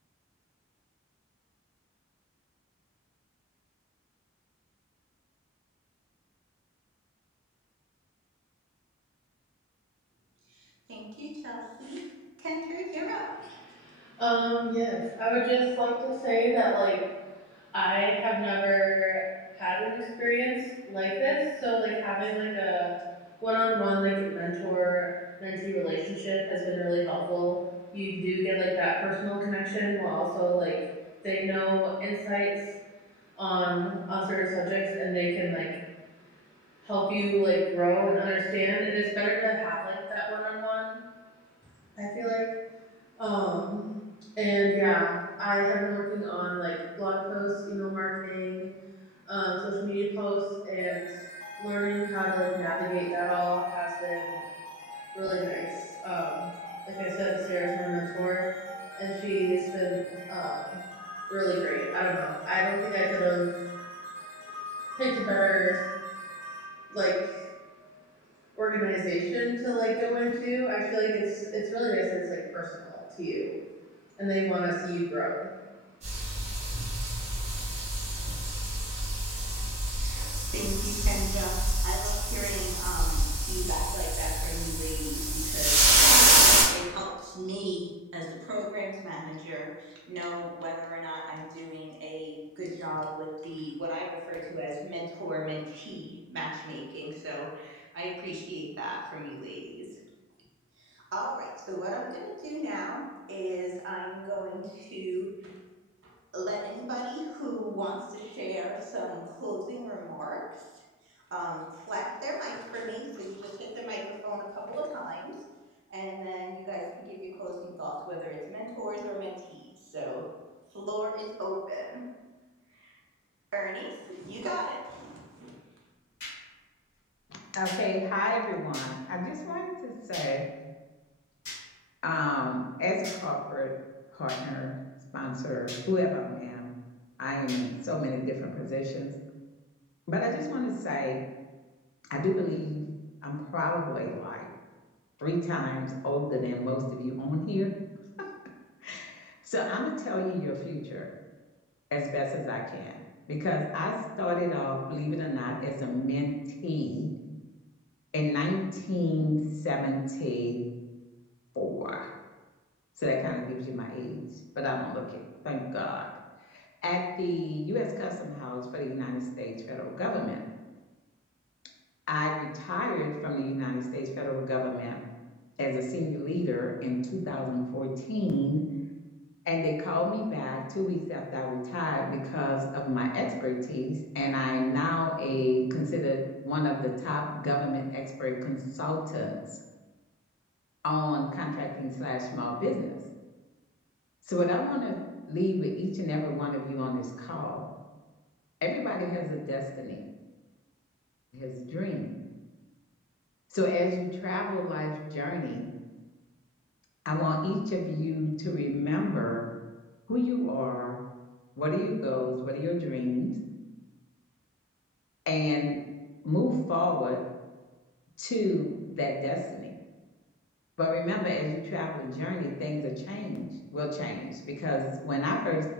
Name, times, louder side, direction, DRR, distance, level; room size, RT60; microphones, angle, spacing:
voice 1, 10.5-12.1 12.4-13.3 79.9-99.9 100.8-103.0 103.3-105.5 106.0-110.6 111.3-115.3 115.9-119.7 119.9-120.2 120.7-122.0 122.7-123.0 123.5-125.5, right 1 dB, 85° right, -3 dB, 0.6 m, -36 dB
voice 2, 13.7-17.0 17.7-19.2 19.5-22.9 23.4-25.1 25.4-27.6 27.9-30.8 31.2-32.5 33.4-35.7 36.8-41.0 42.0-42.4 43.2-43.9 44.4-48.7 49.3-51.2 51.6-54.4 55.1-56.5 56.8-58.4 59.0-60.0 60.3-60.8 61.3-63.5 65.0-65.8 66.9-67.5 68.6-73.5 74.2-75.5, right 1 dB, 5° left, -14 dB, 0.6 m, -28 dB
sound 1, 50.8-67.9, equal, 40° left, 1.2 m, -41 dB
sound 2, 76.0-86.6, right 1 dB, 35° right, 0.6 m, -25 dB
sound 3, 126.2-126.4 127.6-127.8 128.7-128.9 130.1-130.3 131.4-131.6 133.0-133.2 134.3-134.4 135.7-135.8 137.5-137.6, left 2 dB, 60° left, 1.3 m, -39 dB
voice 3, 127.3-130.4 132.0-133.7 134.1-134.8 135.1-136.7 137.2-139.1 140.1-141.2 142.1-142.9 143.2-144.5 145.2-147.7 148.2-148.3 148.8-151.1 151.9-153.0 153.3-156.3 156.6-157.1 158.1-160.7 161.6-162.1 163.0-164.2 164.6-166.1 166.5-170.4 172.1-175.0 175.6-178.7 179.5-189.4 190.8-193.0 194.3-195.0 195.3-197.7 198.6-200.0 201.3-202.2 203.5-205.7 207.1-209.5 210.1-211.0 211.6-213.4 215.3-215.8 216.2-217.2 218.2-219.7 220.8-225.7, left 1 dB, 80° left, 2 dB, 0.4 m, -30 dB
3.0 x 2.1 x 2.2 m, 1.2 s
head